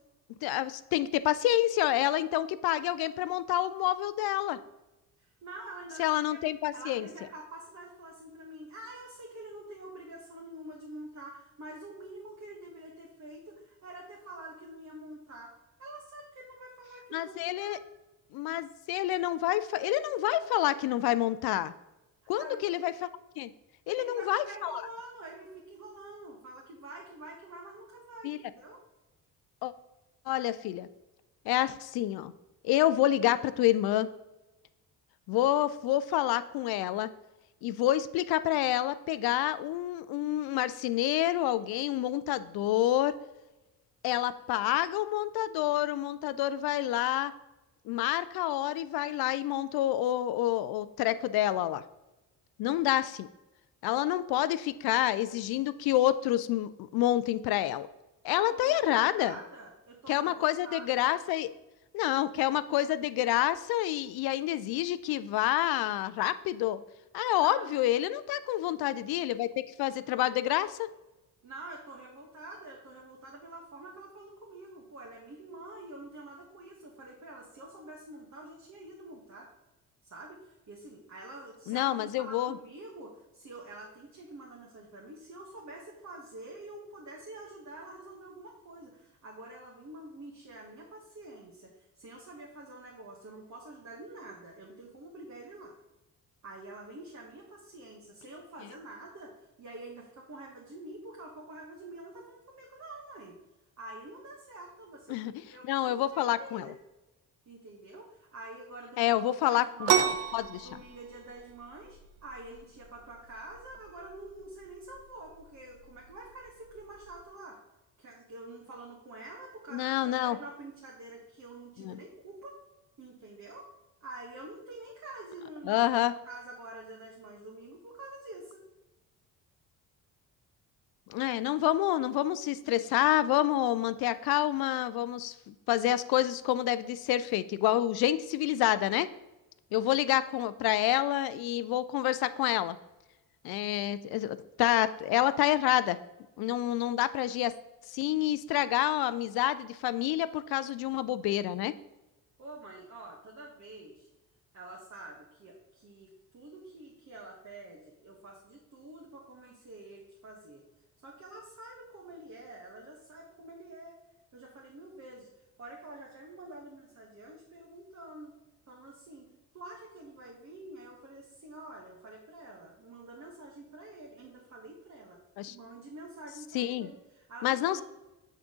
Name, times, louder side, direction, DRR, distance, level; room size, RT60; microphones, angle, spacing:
voice 1, 0.4-4.6 6.0-7.1 17.1-17.8 18.3-21.7 22.3-22.9 23.4-23.5 23.9-24.7 28.2-28.4 29.6-29.7 30.3-30.9 31.5-32.3 32.6-34.1 35.3-37.1 37.6-43.2 44.0-47.3 47.9-51.8 52.6-53.3 53.8-57.9 58.2-59.3 60.1-61.5 61.9-66.8 67.1-69.5 69.8-70.9 81.7-82.6 105.1-106.7 109.0-110.7 119.7-120.4 121.8-122.0 125.6-126.1 131.1-139.1 139.7-142.8 143.4-146.0 146.4-147.5 147.9-151.7 175.4-175.6 176.5-176.9 177.4-177.8, left 14 dB, 65° left, 15 dB, 0.5 m, -28 dB
voice 2, 5.2-6.4 6.7-15.5 15.8-17.8 22.4-22.7 24.0-28.8 54.1-54.2 58.3-61.1 67.4-67.7 71.4-79.5 80.0-95.8 96.4-99.3 99.6-103.4 103.8-106.7 107.5-109.1 109.4-110.2 110.6-117.6 118.0-120.0 120.2-122.6 123.0-123.7 124.0-125.9 126.2-128.6 152.4-154.1 154.5-160.6 161.0-164.0 164.3-165.3 165.6-168.3 168.7-169.3 169.5-175.2 175.5-177.8, right 2 dB, 40° right, -2 dB, 1.4 m, -47 dB
sound 1, 109.9-117.2, right 9 dB, 85° right, 0.6 m, -33 dB
7.5 x 3.6 x 3.7 m, 1.0 s
hypercardioid pair, 55°, 41 cm